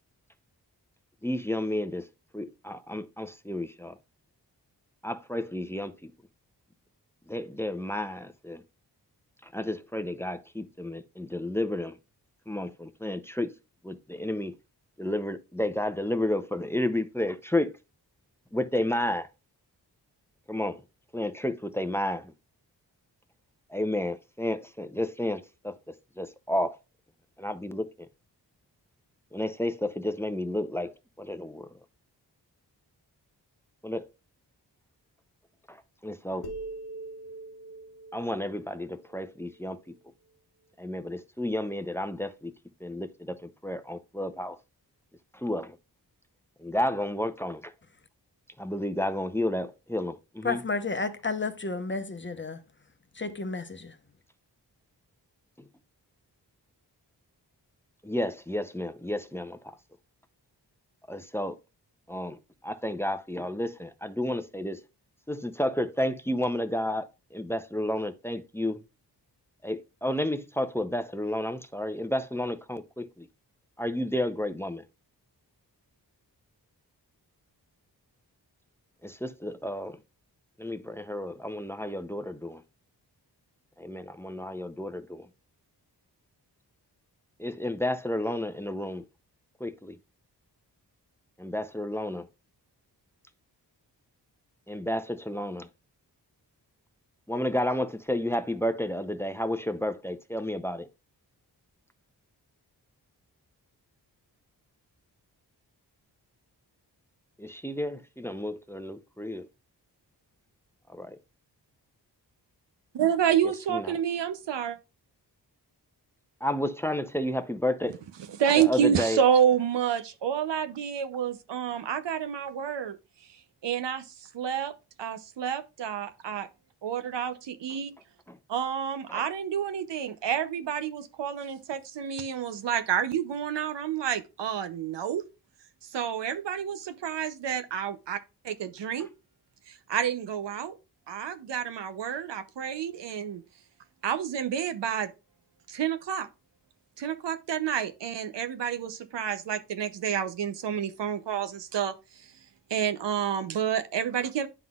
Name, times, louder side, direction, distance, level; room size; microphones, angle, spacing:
voice 1, 1.2-2.0 2.3-3.9 5.0-6.1 7.3-8.6 9.5-11.9 12.5-13.5 13.8-14.5 15.0-17.7 18.5-19.3 20.5-20.8 21.1-22.3 23.7-25.7 26.2-26.8 27.4-27.9 29.3-31.7 33.8-34.0 35.7-35.8 36.0-36.5 38.1-39.8 40.8-42.5 42.8-44.6 45.3-45.7 46.6-47.7 48.6-50.6 58.0-59.6 61.1-61.6 62.1-62.4 62.6-64.8 65.3-68.8 69.6-73.3 73.8-74.8 79.0-80.0 80.6-82.6 83.8-85.3 87.4-89.0 89.6-90.0 91.4-92.3 94.7-95.7 97.3-100.9 107.4-109.5 111.0-111.2 113.7-113.9 116.4-117.9 118.6-119.2 128.3-128.4 129.1-129.2, left 1 dB, 5° left, 0.5 m, -31 dB
sound 1, 36.4-40.0, right 2 dB, 70° left, 1.0 m, -43 dB
voice 2, 50.4-52.6 53.1-54.0, left 3 dB, 30° left, 0.9 m, -32 dB
voice 3, 112.9-114.8 118.4-123.0 123.6-124.7 125.0-126.5 126.8-127.9 128.5-135.2 135.8-138.2 138.4-139.1 139.7-140.8 141.1-143.4 144.0-145.1 145.7-146.3 147.0-151.9 152.7-154.5, right 8 dB, 90° right, 0.7 m, -29 dB
11.0 x 3.8 x 2.4 m
cardioid pair, 60°, 41 cm